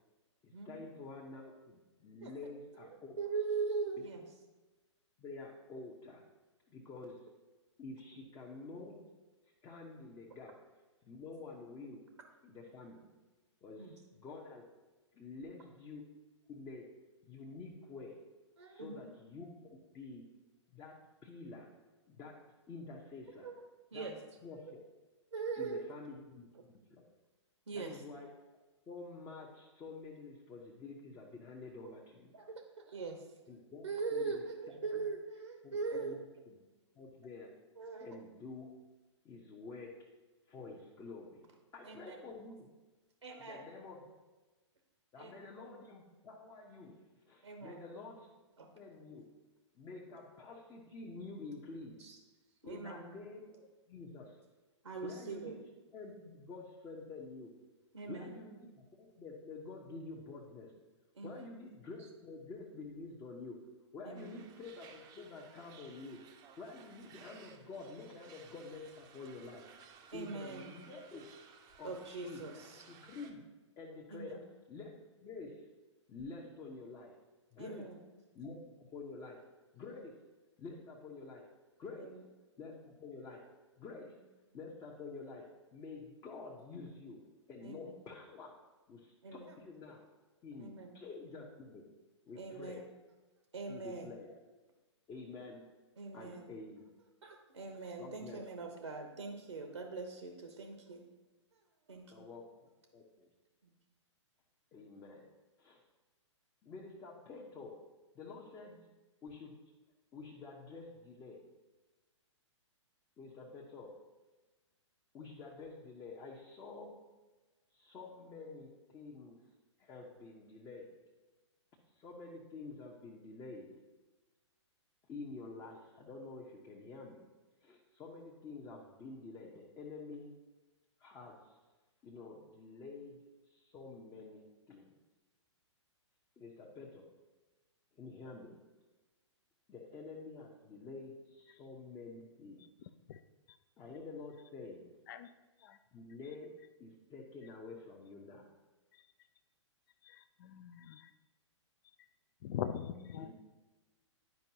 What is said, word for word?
Itaitwa lays a hope. Yes. Their altar. Because if she cannot stand in the gap, no one will in the family. Because God has left you in a unique way so that you could be that pillar, that intercessor, yes, that prophet in the family. Yes. That's why so much, so many responsibilities have been handed over to you. Yes. Out there and do his work for his glory. I pray for you. Amen. That may the Lord empower you. Amen. May the Lord strengthen you. May capacity in you increase. Amen. In the name of Jesus. I receive it. And God strengthen you. Amen. Yes, may God give you boldness. Amen. Where you need grace, may grace be released on you. Where you need favor, favor come on you. Where you need the hand of God, let the hand of God rest upon your life. Amen. Of, of Jesus. Decree and declare. Let grace rest on your life. Grace rest upon your life. Grace rest upon your life. Grace rest upon your life. Grace rest upon your life. May God use you and Amen. No power will stop Amen. You now. In Amen. Jesus' name. We Amen. Pray. Amen. Amen. Amen. Amen. Amen. God Thank bless. You, man of God. Thank you. God bless you too. Thank you. Thank you. Amen. Minister Peto, the Lord said we should we should address delay. Minister Peto, we should address delay. I saw so many things have been delayed. So many things have been delayed in your life. I don't know if you can hear me. So many things have been delayed. The enemy has, you know, delayed so many things. Mister Petro, can you hear me? The enemy has delayed so many things. I heard the Lord say, delay is taken away from you now.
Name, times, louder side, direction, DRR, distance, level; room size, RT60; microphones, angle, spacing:
voice 1, 0.4-3.2 5.2-6.2 6.7-7.2 7.8-9.0 9.6-10.5 11.0-12.1 12.4-13.0 13.6-14.6 15.1-16.1 16.5-16.9 17.2-18.2 18.6-20.3 20.7-21.7 22.1-22.4 22.7-23.5 23.9-24.1 24.4-24.8 25.6-27.0 27.7-28.3 28.9-32.3 33.5-34.4 35.6-36.2 36.5-36.6 37.0-37.5 38.0-38.7 39.2-40.0 40.5-41.4 41.7-42.7 43.4-44.1 45.1-48.3 48.6-49.3 49.7-52.1 52.6-54.4 55.0-55.6 55.9-57.5 58.1-60.7 61.2-63.6 63.9-66.3 66.6-69.7 70.1-71.3 71.8-72.5 72.9-73.4 73.8-74.4 74.7-74.9 75.2-75.6 76.1-77.1 77.5-77.9 78.3-79.4 79.7-80.2 80.6-81.5 81.8-82.1 82.6-83.5 83.8-84.2 84.5-85.4 85.7-87.2 87.5-88.5 88.9-90.0 90.4-91.9 92.3-92.8 93.7-94.3 95.1-95.7 96.1-96.8 98.0-98.4 102.1-102.4 102.9-103.3 104.7-105.2 105.6-105.8 106.6-107.8 108.1-108.9 109.2-109.6 110.1-111.4 113.2-114.0 115.1-117.0 117.7-119.4 119.8-120.9 121.9-123.7 125.1-127.2 127.6-130.3 131.0-131.6 132.0-134.9 136.4-137.0 137.9-138.6 139.7-142.6 143.8-144.9 145.9-146.5 146.8-148.5 153.2-153.3, left 3 dB, 20° left, -2 dB, 0.8 m, -49 dB
voice 2, 2.8-4.4 13.8-13.9 18.6-19.0 23.4-23.5 23.9-24.2 25.3-25.8 26.5-26.6 27.7-28.0 32.3-33.3 33.8-36.2 37.8-38.2 41.8-42.2 43.2-43.6 45.2-45.4 47.4-47.8 48.6-48.7 52.0-52.2 52.6-53.1 54.8-55.6 57.9-58.4 61.1-61.5 64.0-64.4 70.1-70.7 71.8-72.8 74.1-74.4 77.6-78.0 82.0-82.2 87.6-88.0 89.2-89.6 90.6-91.0 92.4-92.9 93.5-94.1 96.0-96.5 97.2-101.1 101.9-102.3 103.6-103.7, right 4 dB, 80° right, 4 dB, 1.0 m, -42 dB
sound 1, 64.2-73.3, right 6 dB, 25° right, 0.7 m, -59 dB
voice 3, 150.0-151.1 152.4-153.3, left 9 dB, 40° left, 12 dB, 0.5 m, -42 dB
10.5 x 5.2 x 2.8 m, 1.2 s
figure-of-eight pair, 115°, 16 cm